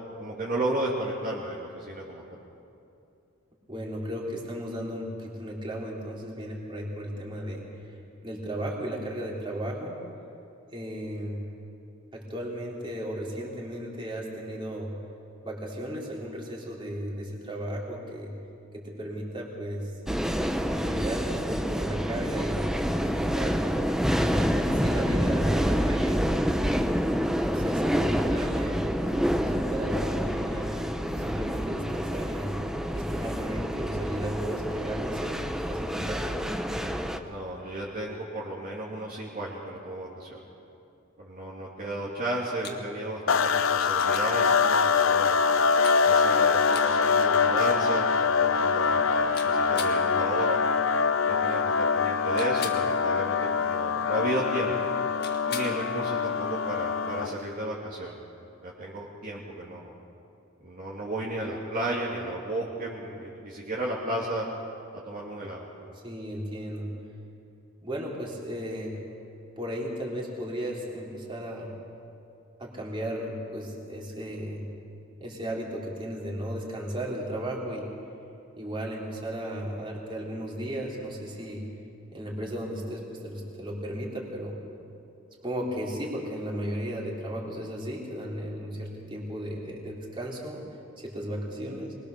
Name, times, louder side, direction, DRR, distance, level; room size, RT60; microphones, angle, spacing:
voice 1, 0.2-2.2 36.4-40.4 41.2-45.4 46.0-50.6 51.3-54.7 55.4-58.2 58.6-59.9 60.6-64.5 64.9-65.6, right 1 dB, 40° right, -6 dB, 2.9 m, -34 dB
voice 2, 3.7-7.6 8.2-10.0 10.7-11.4 12.1-14.9 15.4-18.3 18.7-19.9 20.7-23.7 24.2-26.9 27.4-28.9 29.3-32.5 32.9-35.4 35.7-36.3 66.0-66.9 67.8-69.0 69.6-71.7 72.6-74.7 75.2-77.9 78.6-81.6 82.1-84.6 85.4-90.6 91.0-91.9, equal, 25° right, -3 dB, 4.0 m, -35 dB
sound 1, 20.1-37.2, equal, ahead, 0.7 m, -28 dB
sound 2, 42.6-42.8 44.0-44.3 45.8-46.0 46.7-46.9 49.3-50.0 52.3-52.8 55.2-55.7 58.0-58.1, left 7 dB, 50° left, 1.8 m, -39 dB
sound 3, 43.3-57.5, left 5 dB, 70° left, 0.7 m, -24 dB
24.5 x 21.5 x 6.8 m, 2.7 s
head